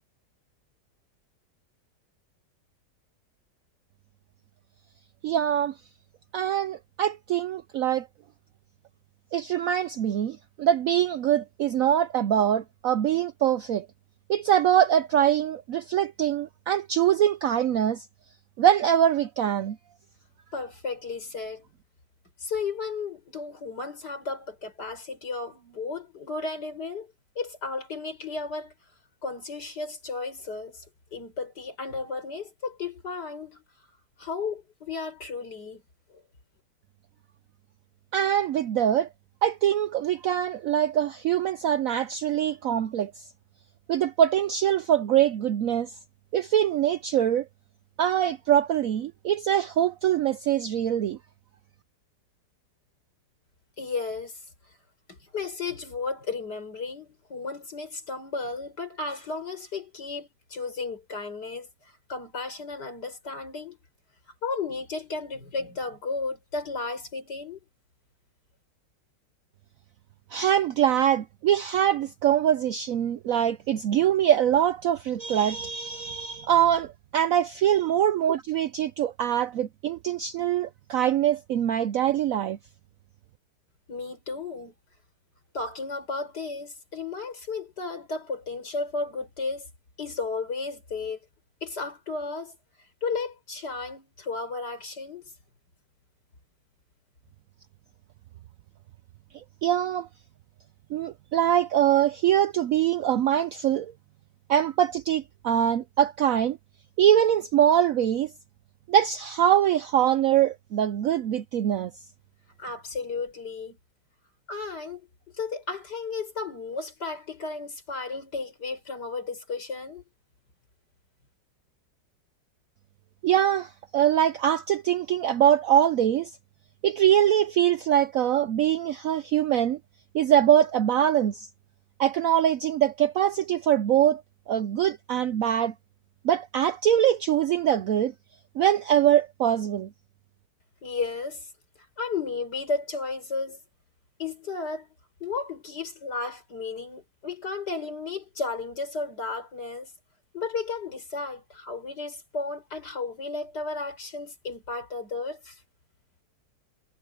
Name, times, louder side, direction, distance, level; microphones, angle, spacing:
voice 1, 5.2-5.7 6.3-8.1 9.3-13.9 14.3-18.1 18.6-19.8 38.1-39.1 39.4-43.3 43.9-46.0 46.3-47.5 48.0-51.2 70.3-82.6 99.6-100.1 100.9-103.9 104.5-106.6 107.0-108.3 108.9-111.9 123.2-126.3 126.8-129.8 130.1-131.5 132.0-134.2 134.5-135.7 136.2-138.1 138.6-139.9, right 10 dB, 65° right, 0.9 m, -23 dB
voice 2, 20.5-21.6 22.4-28.7 29.2-30.9 31.1-33.6 34.2-35.8 36.1-36.2 53.8-54.4 55.1-61.7 62.1-63.8 64.4-67.6 83.9-84.7 85.5-89.7 90.0-91.2 91.6-92.6 93.0-95.3 112.6-113.8 114.5-115.1 115.4-120.0 140.8-141.5 142.0-143.6 144.2-144.9 145.2-149.9 150.3-155.6, left 4 dB, 70° left, 5.8 m, -33 dB
omnidirectional pair, 1.9 m